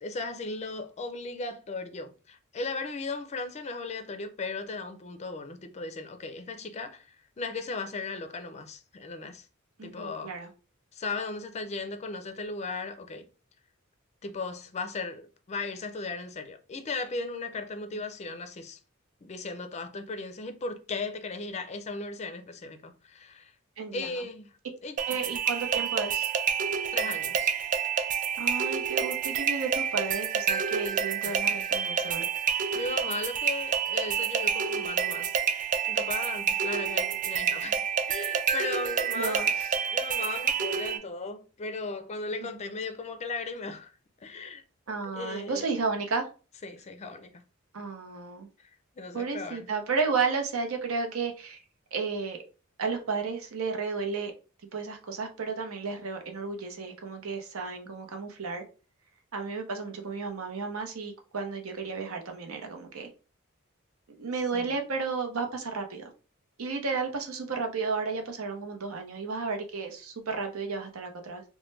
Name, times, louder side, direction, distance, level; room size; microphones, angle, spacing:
voice 1, 0.0-9.5 9.8-10.3 10.9-13.3 14.2-18.8 19.2-23.5 23.9-24.5 24.8-25.2 26.9-27.5 32.7-39.5 39.9-43.9 44.2-44.6 45.1-45.7 46.6-47.4 48.6-49.7 64.5-64.7, left 3 dB, 30° left, 0.4 m, -37 dB
voice 2, 9.8-10.5 23.8-24.2 25.0-26.3 28.4-32.3 39.1-39.7 42.4-42.5 44.9-46.3 47.7-48.5 49.1-51.6 51.9-52.4 52.8-54.3 54.7-58.6 59.3-63.1 64.2-66.1 66.6-71.4, right 4 dB, 80° right, 0.7 m, -33 dB
sound 1, 25.0-41.0, right 7 dB, 40° right, 0.3 m, -28 dB
3.1 x 2.1 x 3.2 m
head